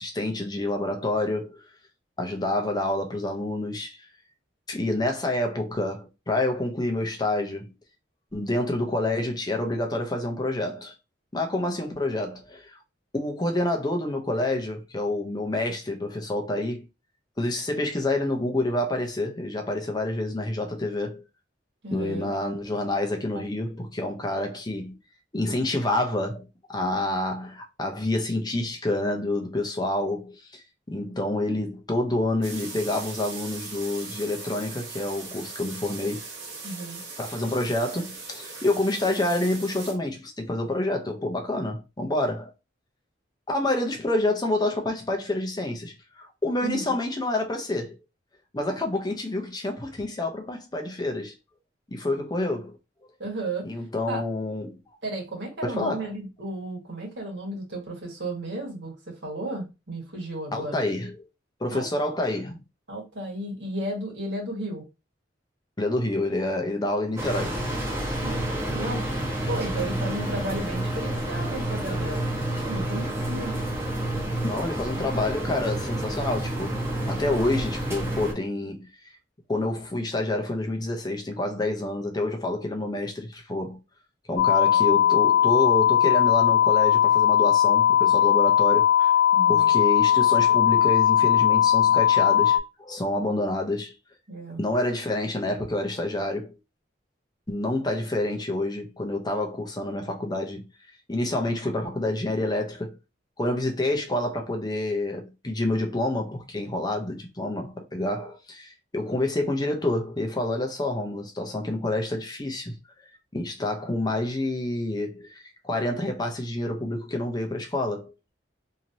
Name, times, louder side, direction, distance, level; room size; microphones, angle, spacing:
voice 1, 0.0-1.6 2.2-4.1 4.7-7.7 8.3-10.9 11.3-12.8 13.1-16.8 17.4-21.2 21.9-25.0 25.3-36.3 37.2-42.5 43.5-48.0 48.5-51.3 51.9-52.8 53.6-54.8 55.6-56.1 60.5-61.1 61.6-62.6 65.8-67.6 74.4-78.9 79.5-83.8 84.3-89.1 89.5-93.9 94.6-96.6 97.5-100.7 101.1-103.0 103.4-112.8 113.3-118.1, left 1 dB, 20° left, 0.7 m, -28 dB
voice 2, 21.8-22.3 23.3-23.4 36.6-37.0 46.6-46.9 53.2-53.7 54.1-54.2 55.0-60.8 61.7-61.9 62.9-64.9 68.2-69.2 69.5-73.5 89.3-89.7 94.3-94.6, right 1 dB, 70° right, 1.5 m, -34 dB
sound 1, 32.4-40.0, right 4 dB, 90° right, 1.1 m, -39 dB
sound 2, 67.2-78.3, right 1 dB, 15° right, 1.0 m, -29 dB
sound 3, 84.4-92.6, left 10 dB, 85° left, 0.6 m, -19 dB
3.0 x 2.8 x 2.6 m
head